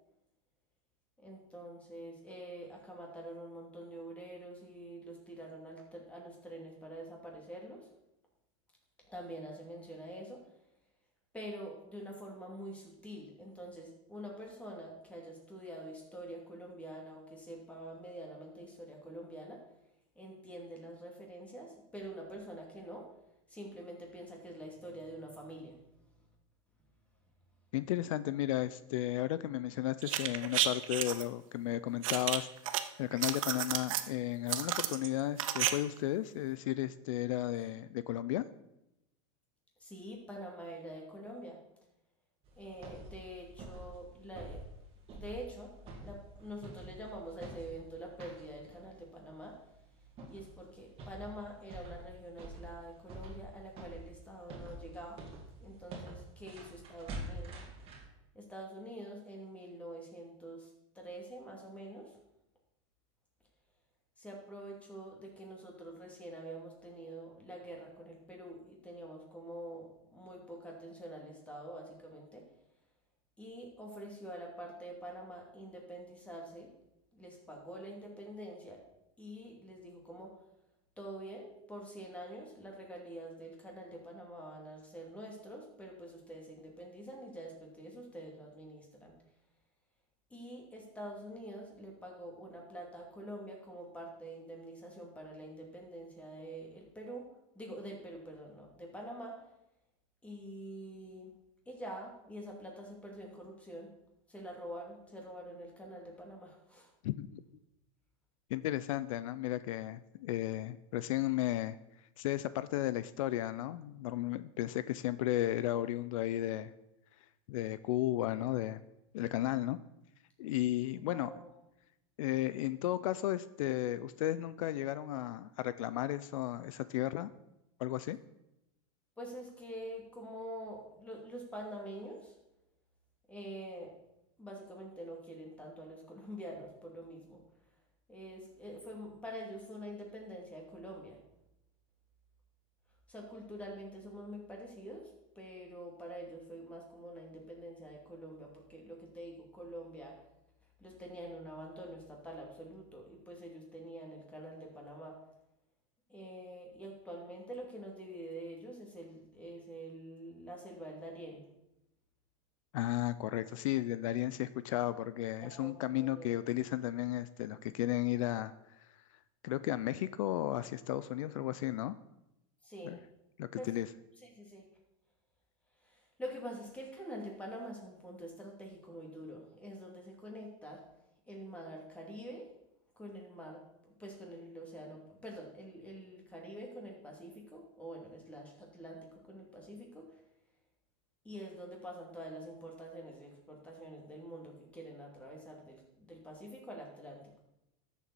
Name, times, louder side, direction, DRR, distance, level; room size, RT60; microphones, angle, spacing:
voice 1, 1.2-7.9 9.1-10.4 11.3-19.6 20.2-23.1 23.5-25.8 39.8-41.6 42.6-44.6 45.1-45.7 46.0-49.6 50.3-55.2 55.6-57.6 58.3-60.7 60.9-62.2 64.2-72.4 73.4-76.7 77.1-78.8 79.2-80.4 81.0-89.1 90.3-97.2 97.5-99.4 100.2-101.3 101.7-103.9 104.3-106.9 121.0-121.5 129.2-132.3 133.3-133.9 134.4-137.4 138.1-141.2 143.1-145.1 145.4-150.2 150.8-155.2 156.1-161.4 165.4-166.3 172.6-173.0 173.6-173.7 174.2-174.7 175.8-180.8 181.3-182.5 183.0-190.2 191.2-197.4, right 1 dB, 10° left, -1 dB, 2.7 m, -46 dB
voice 2, 27.7-38.5 107.0-107.4 108.5-111.8 112.2-116.7 117.5-118.8 119.1-119.8 120.4-121.3 122.2-127.3 127.8-128.2 162.7-168.5 169.4-171.9 172.8-173.0 173.4-173.9, left 14 dB, 80° left, 15 dB, 0.5 m, -34 dB
sound 1, 30.0-31.2 32.0-32.8 33.1-34.1 34.5-35.7 36.0-36.1, right 12 dB, 85° right, 0.9 m, -32 dB
sound 2, 42.4-58.1, right 1 dB, 35° right, 2.4 m, -48 dB
13.0 x 7.3 x 4.2 m, 0.88 s
supercardioid pair, 135°, 17 cm